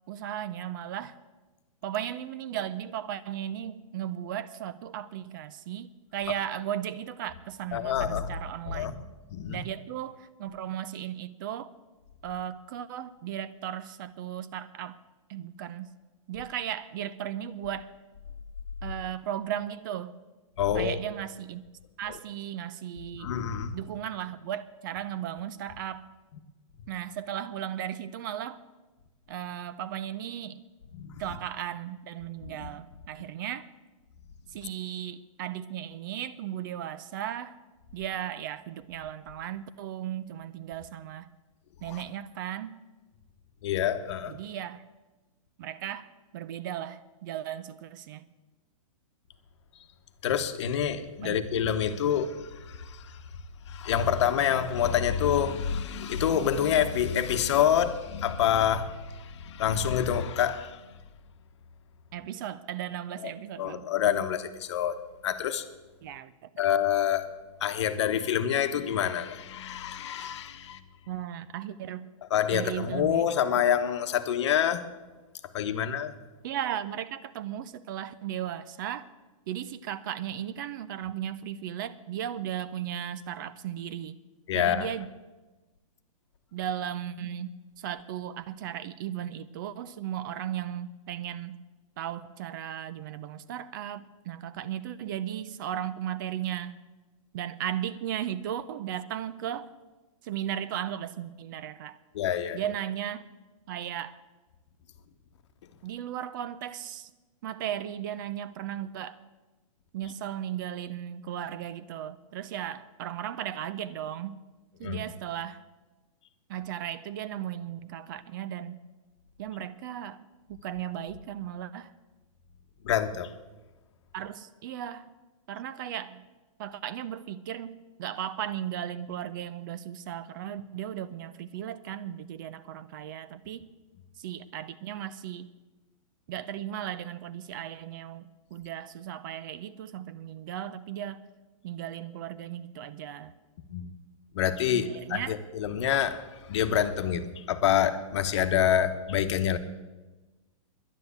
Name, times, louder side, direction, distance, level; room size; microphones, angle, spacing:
voice 1, 0.1-1.2 1.8-8.9 9.5-11.7 12.2-15.0 15.3-15.9 16.3-17.9 18.8-20.1 20.7-21.6 22.0-23.3 23.7-26.1 26.9-28.6 29.3-30.6 31.2-33.7 34.5-37.6 37.9-41.3 41.8-42.8 44.3-44.8 45.6-48.2 51.2-51.7 62.1-63.9 66.0-66.5 71.1-72.1 72.5-73.4 76.4-79.1 79.5-84.2 84.5-85.1 86.5-87.5 87.8-91.6 92.0-96.8 97.3-99.7 100.2-102.0 102.5-103.2 103.7-104.2 105.8-107.1 107.4-109.2 109.9-114.4 114.8-115.6 116.5-118.8 119.4-120.2 120.5-121.9 124.1-125.1 125.5-126.3 126.6-133.7 134.2-135.5 136.3-141.2 141.6-143.3 144.7-145.4, right 10 dB, 35° right, 0.5 m, -36 dB
voice 2, 7.7-8.3 8.7-8.9 9.3-9.6 20.6-21.0 23.2-23.8 31.0-31.2 32.6-32.7 43.6-44.3 50.2-53.2 53.7-60.9 63.6-65.0 65.2-65.7 66.6-67.3 67.6-70.8 72.3-74.8 75.5-76.1 84.5-84.9 102.1-102.6 114.8-115.0 122.8-123.3 143.7-143.9 144.3-146.2 146.5-149.6, left 9 dB, 55° left, 1.1 m, -27 dB
11.0 x 10.0 x 8.2 m
hypercardioid pair, 155°, 18 cm